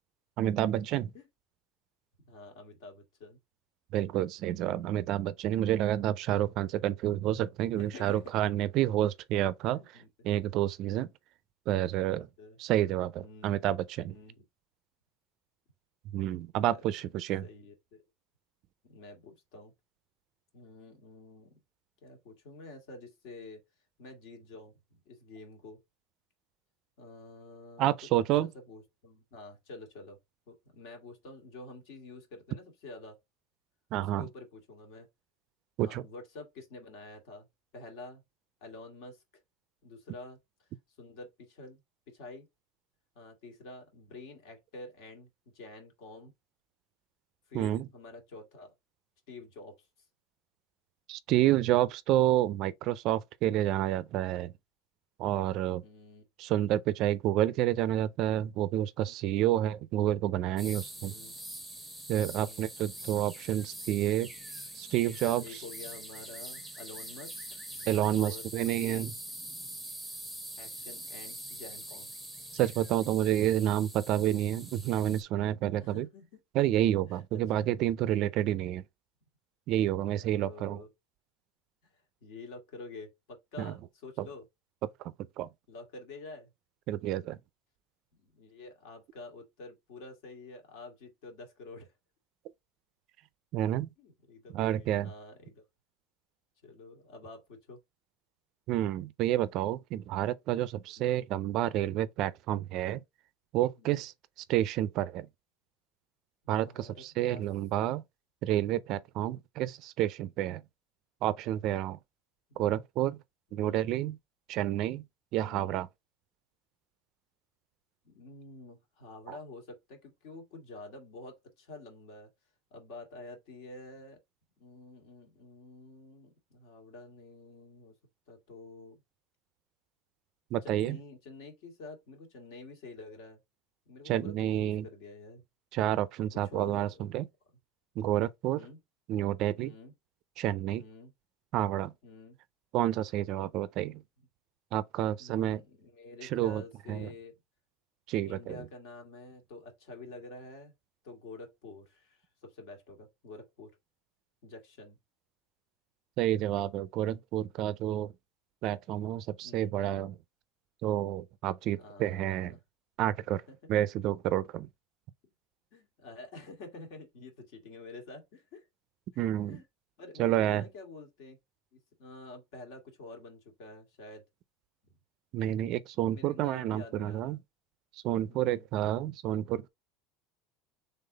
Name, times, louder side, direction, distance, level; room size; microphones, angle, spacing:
voice 1, 0.4-1.1 3.9-9.8 10.2-11.1 11.7-12.3 12.6-14.1 16.1-17.5 27.8-28.5 33.9-34.3 35.8-36.0 47.5-47.9 51.1-54.5 55.2-55.8 56.4-61.1 62.1-64.3 64.8-65.6 67.9-69.1 72.5-76.1 76.5-78.8 79.7-80.8 83.6-83.7 84.2-84.3 85.4-85.5 86.9-87.4 93.5-93.9 94.5-95.1 98.7-103.0 103.5-104.1 104.5-105.3 106.5-108.0 108.4-110.6 111.2-112.0 112.6-113.2 113.5-114.2 114.5-115.0 115.3-115.9 119.3-119.4 130.5-131.0 134.1-134.9 135.7-137.3 138.0-138.6 139.1-139.7 140.4-140.8 141.5-141.9 142.7-144.0 144.7-145.6 146.2-146.6 146.9-147.1 148.1-148.6 156.2-158.1 158.6-160.2 160.8-162.5 163.0-163.4 163.7-164.7 169.2-169.6 170.2-170.6 175.3-177.4 178.0-179.7, right 13 dB, 45° right, 0.4 m, -29 dB
voice 2, 2.3-3.4 7.8-8.3 9.7-10.1 12.4-12.6 13.2-13.5 14.1-14.4 16.3-17.0 17.4-18.0 18.8-19.7 20.5-21.6 22.0-23.6 24.0-25.8 27.0-27.9 28.4-30.2 30.5-33.2 34.0-35.1 35.8-37.5 37.7-38.2 38.6-39.2 39.8-40.7 41.0-41.8 42.1-42.5 43.2-45.3 45.5-46.3 47.5-48.7 49.3-49.9 55.7-56.3 59.0-59.1 59.5-59.6 60.9-61.4 62.2-62.6 65.4-69.1 70.6-72.1 75.8-76.4 77.1-77.2 77.6-77.7 79.8-80.9 81.8-84.5 85.7-86.5 88.1-91.9 94.0-95.7 96.6-97.8 101.0-101.1 103.7-104.1 106.5-107.4 112.5-112.6 113.5-113.8 115.4-115.8 118.0-122.3 122.7-124.2 124.6-127.9 128.3-129.0 130.6-133.4 133.9-135.4 136.5-137.0 138.5-138.8 139.6-139.9 140.7-141.1 142.0-142.4 144.2-144.3 145.2-147.3 148.2-150.7 151.0-153.7 154.4-155.0 159.4-159.7 161.8-162.6 163.3-163.6 165.7-168.7 169.5-169.7 170.0-171.4 171.7-174.2 174.8-174.9 176.1-177.4 178.2-178.7, left 2 dB, 65° left, 1.9 m, -49 dB
sound 1, 60.6-75.2, right 1 dB, ahead, 0.9 m, -44 dB
3.9 x 3.4 x 3.9 m
cardioid pair, 160°, 0 cm